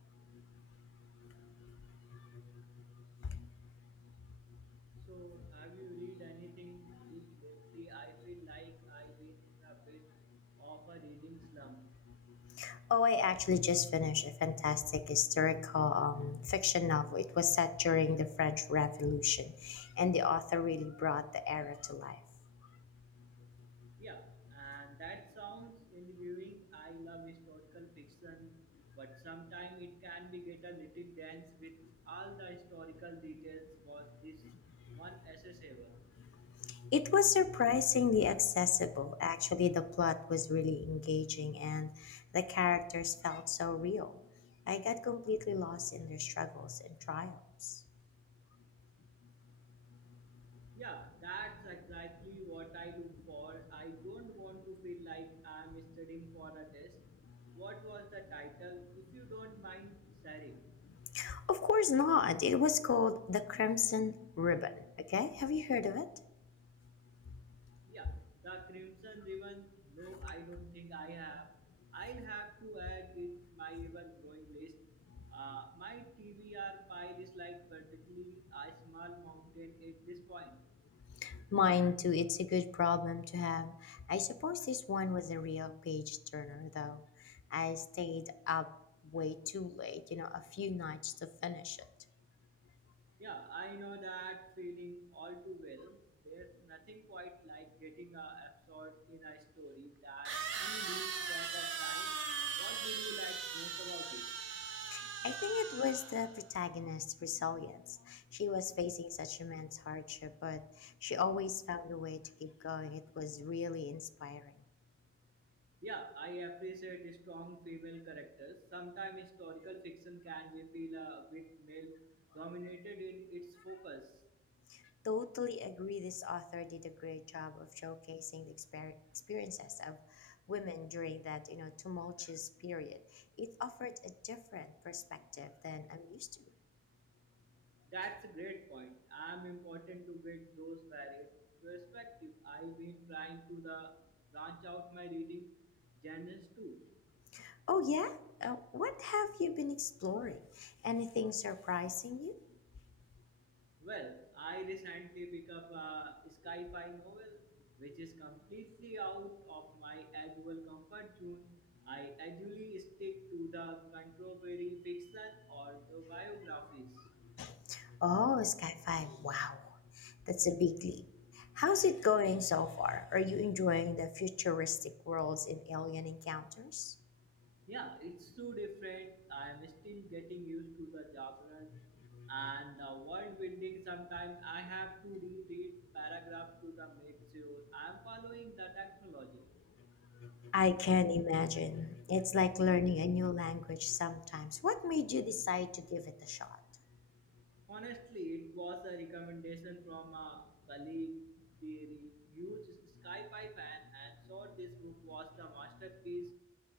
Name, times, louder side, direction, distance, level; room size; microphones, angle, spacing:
voice 1, 1.2-1.8 2.1-2.4 3.2-3.5 5.4-5.5 5.9-6.3 6.8-7.4 7.7-7.8 11.6-11.7 12.1-22.2 34.4-34.6 34.9-35.0 35.5-35.6 36.6-44.1 44.7-47.8 61.1-66.1 70.0-70.2 81.2-87.0 87.5-88.7 89.0-91.1 91.4-91.8 104.9-114.5 125.1-128.9 129.3-133.0 133.4-135.0 135.4-136.2 147.3-152.3 167.4-169.7 170.0-171.0 171.3-176.9 182.2-182.3 190.2-196.5, left 7 dB, 80° left, 0.3 m, -35 dB
voice 2, 5.1-10.0 10.6-11.9 24.0-28.5 29.0-31.8 32.1-34.4 34.9-36.0 50.7-56.9 57.5-60.0 60.2-60.6 67.9-71.5 71.9-74.8 75.3-80.6 93.2-96.0 96.2-102.2 102.6-104.3 115.8-122.0 122.3-124.1 137.9-141.3 141.6-143.9 144.3-145.5 146.0-146.8 153.8-157.4 157.8-167.0 177.7-181.7 182.3-189.5 197.7-201.2 201.6-202.8 203.0-206.3, right 2 dB, 50° right, 0.6 m, -47 dB
sound 1, 98.6-98.7 100.3-106.4, right 6 dB, 90° right, 0.7 m, -40 dB
7.8 x 3.1 x 6.2 m
head